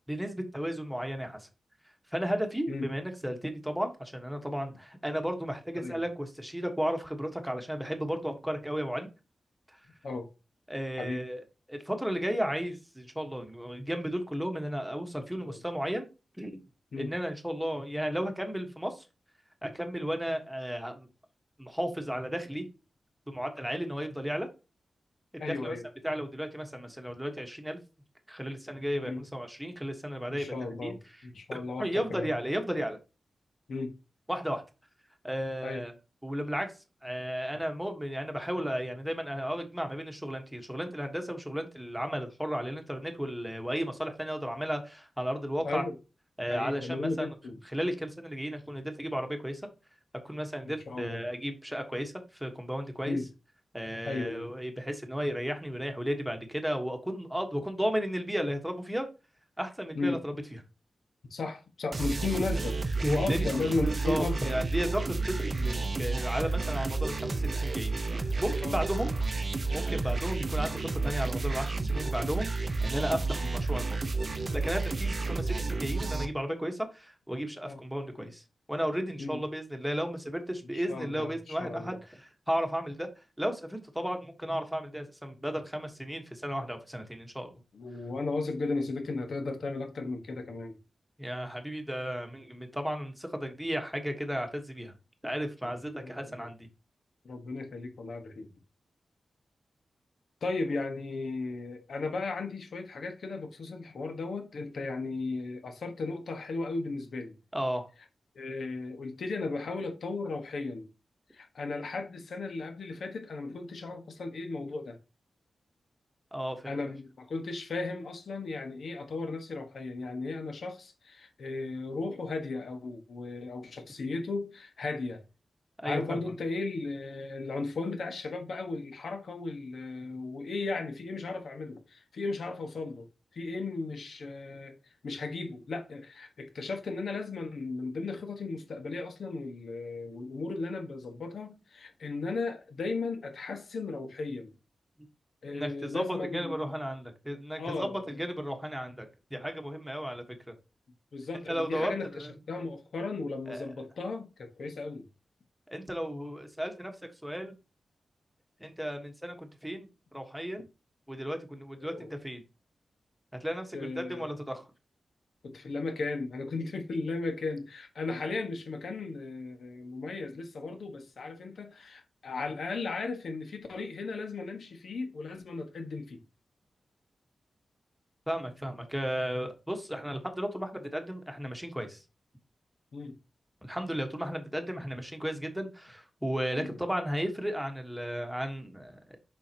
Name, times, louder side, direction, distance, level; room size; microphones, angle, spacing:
voice 1, 0.1-1.5 2.1-9.1 9.7-9.8 10.7-11.4 11.7-16.1 16.3-16.6 17.0-19.1 19.6-21.1 21.6-22.7 23.3-24.5 25.5-25.8 26.0-27.8 28.3-31.0 31.5-33.0 34.3-34.6 35.2-35.9 36.2-36.7 37.0-45.8 46.4-47.3 47.7-49.7 50.2-53.2 53.7-59.1 59.6-60.6 63.0-63.5 63.8-69.1 69.7-74.1 74.5-83.1 83.4-87.6 91.2-94.9 95.2-96.6 107.5-107.9 116.3-116.8 125.8-126.2 145.5-150.2 151.3-152.3 153.5-153.7 155.7-156.9 157.2-157.5 158.6-159.9 160.1-160.6 161.1-162.4 163.3-164.7 178.3-182.0 183.6-189.0, equal, 5° right, 1.2 m, -34 dB
voice 2, 25.4-25.8 29.0-29.2 30.3-31.0 31.2-32.3 33.7-33.9 35.6-35.8 45.6-45.9 46.5-47.6 50.6-51.2 53.0-53.3 54.0-54.5 59.9-60.2 61.3-62.8 63.0-64.6 68.6-68.8 73.4-73.5 75.2-75.3 77.7-77.8 79.2-79.4 80.7-82.0 87.7-90.8 96.0-96.5 97.2-98.5 100.4-107.4 108.3-110.9 111.3-115.0 116.7-125.2 125.8-133.1 133.3-134.7 135.0-144.5 145.4-146.7 147.6-148.2 151.1-155.1 161.9-162.1 163.7-164.3 165.4-176.2 182.9-183.2 186.5-186.8, left 3 dB, 70° left, 1.3 m, -35 dB
sound 1, 61.9-76.3, right 3 dB, 35° right, 0.7 m, -31 dB
7.2 x 5.6 x 2.8 m
wide cardioid pair, 155°, 0 cm